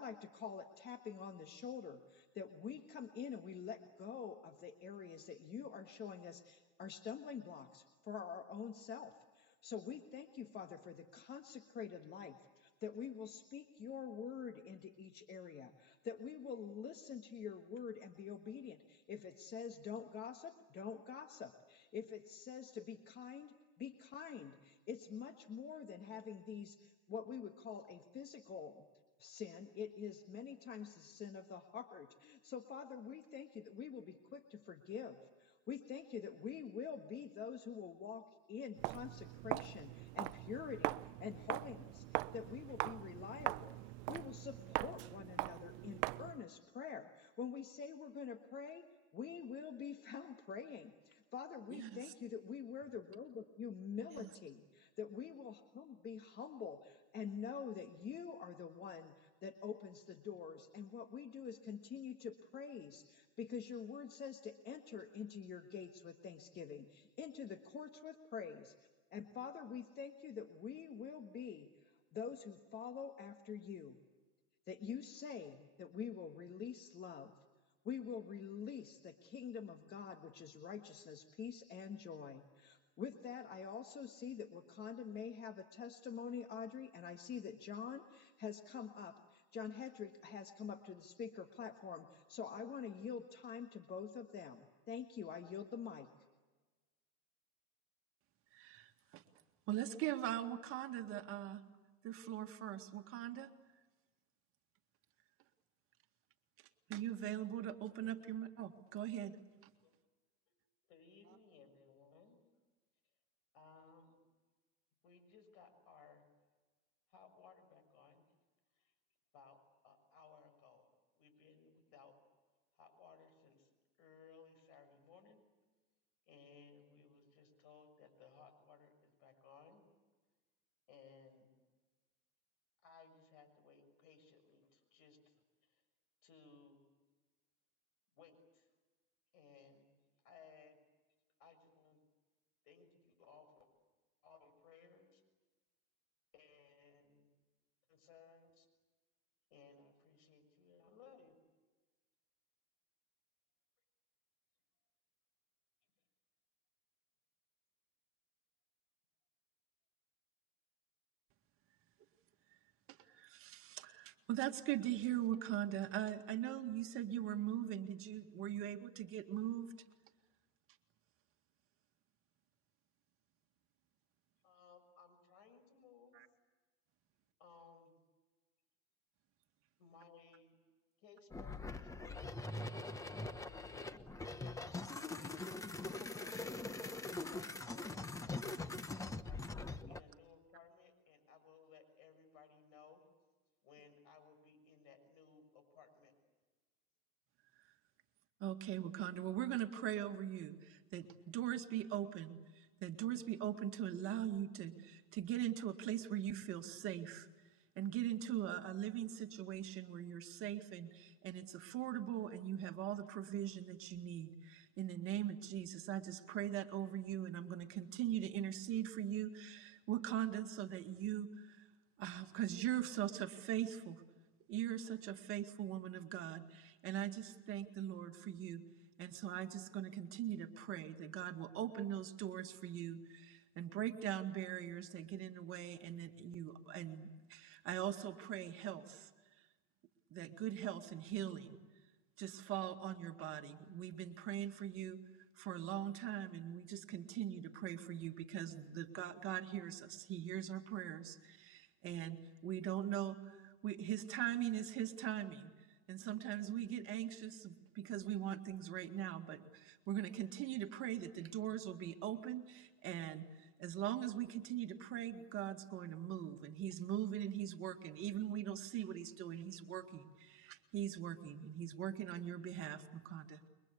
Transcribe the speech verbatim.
like to call it tapping on the shoulder, that we come in and we let go of the areas that you are showing us are stumbling blocks for our own self. So we thank you, Father, for the consecrated life, that we will speak your word into each area, that we will listen to your word and be obedient. If it says don't gossip, don't gossip. If it says to be kind, be kind. It's much more than having these, what we would call a physical sin. It is many times the sin of the heart. So Father, we thank you that we will be quick to forgive. We thank you that we will be those who will walk in consecration and purity and holiness, that we will be reliable. We will support one another in earnest prayer. When we say we're going to pray, we will be found praying. Father, we yes. thank you that we wear the robe of humility, yes. that we will hum- be humble and know that you are the one that opens the doors. And what we do is continue to praise, because your word says to enter into your gates with thanksgiving, into the courts with praise. And Father, we thank you that we will be those who follow after you, that you say that we will release love. We will release the kingdom of God, which is righteousness, peace, and joy. With that, I also see that Wakanda may have a testimony, Audrey, and I see that John has come up. John Hedrick has come up to the speaker platform. So I want to yield time to both of them. Thank you. I yield the mic. Well, let's give uh, Wakanda the uh, the floor first. Wakanda, are you available to open up your mouth? Oh, go ahead. Good evening, everyone. Um, we just got our hot water back on about an hour ago. We've been without hot water since early Saturday morning, and we was just told that the hot water is back on, and I just had to wait patiently to just to wait. And I I just want to thank you all for all the prayers and concerns, and I appreciate you and I love you. Well, that's good to hear, Wakanda. I, I know you said you were moving. Did you? Were you able to get moved? Um, I'm trying to move. Um, my case. In a new apartment, and I will let everybody know when I will be in that new apartment. Okay, Wakanda. Well, we're going to pray over you that doors be open, that doors be open to allow you to, to get into a place where you feel safe and get into a, a living situation where you're safe and, and it's affordable and you have all the provision that you need. In the name of Jesus, I just pray that over you, and I'm going to continue to intercede for you, Wakanda, so that you because uh, you're such a faithful, you're such a faithful woman of God. And I just thank the Lord for you. And so I'm just going to continue to pray that God will open those doors for you and break down barriers that get in the way. And that you, and I also pray health, that good health and healing just fall on your body. We've been praying for you for a long time, and we just continue to pray for you because the God, God hears us. He hears our prayers. And we don't know, we, his timing is his timing. And sometimes we get anxious because we want things right now, but we're going to continue to pray that the doors will be open. And as long as we continue to pray, God's going to move, and he's moving and he's working. Even when we don't see what he's doing, he's working. He's working and he's working on your behalf, Wakanda.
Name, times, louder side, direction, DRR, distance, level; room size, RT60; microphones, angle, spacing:
voice 1, 0.0-28.8 29.2-43.8 44.1-68.7 69.1-74.0 74.7-77.3 77.8-96.1, left 7 dB, 35° left, 7 dB, 1.5 m, -47 dB
Walk footsteps, 38.8-46.4, right 21 dB, 60° right, 0.8 m, -42 dB
voice 2, 51.7-52.1 54.1-54.3 98.5-99.2 99.7-101.6 102.0-103.5 106.9-109.4 163.1-169.7 176.2-176.3 198.4-207.3 207.8-221.7 222.0-224.0 224.5-228.6 229.0-239.1 240.1-241.6 242.2-245.0 245.4-255.5 255.9-263.3 263.6-273.4, right 12 dB, 45° right, 6 dB, 2.1 m, -41 dB
voice 3, 109.5-109.9 110.5-110.6 110.9-112.4 113.5-114.2 115.0-116.2 117.1-118.2 118.8-118.9 119.3-119.6 119.8-120.9 121.1-122.1 122.7-123.7 124.0-125.4 126.3-129.8 130.9-131.5 132.8-135.8 136.2-136.9 138.1-138.7 139.3-140.0 140.2-140.8 141.4-142.0 142.6-143.7 144.2-145.2 146.3-147.3 147.9-148.7 149.5-151.4 174.4-176.2 177.4-177.9 179.8-180.6 181.0-183.9 184.3-185.7 186.1-187.0 187.3-188.1 189.2-193.0 193.6-196.1, left 6 dB, 65° left, 9 dB, 6.6 m, -62 dB
sound 1, 181.3-190.0, left 2 dB, 10° left, 1.1 m, -43 dB
29.0 x 23.5 x 8.5 m, 1.3 s
supercardioid pair, 120°, 30 cm